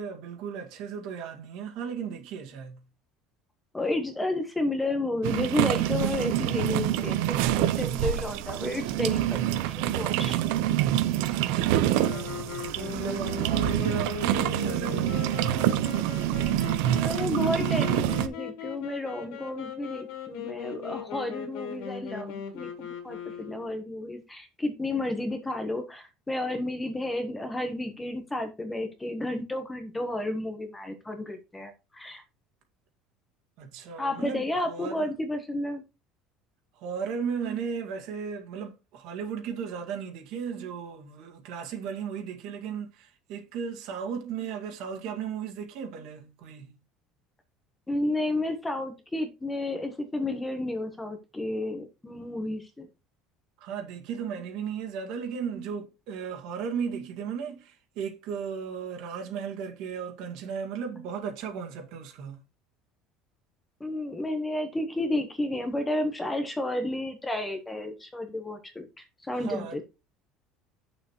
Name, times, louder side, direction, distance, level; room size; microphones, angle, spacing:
voice 1, 0.0-2.8 11.4-15.7 33.6-35.1 36.7-46.7 53.6-62.4 69.3-69.8, right 7 dB, 60° right, 2.0 m, -36 dB
voice 2, 3.7-10.4 11.2-11.3 17.0-32.2 34.0-35.8 47.9-52.9 63.8-69.8, left 1 dB, 10° left, 1.1 m, -32 dB
sound 1, 5.2-18.3, right 12 dB, 75° right, 0.7 m, -26 dB
sound 2, 11.9-23.8, left 9 dB, 70° left, 2.5 m, -38 dB
8.4 x 6.8 x 3.0 m
cardioid pair, 175°, 0 cm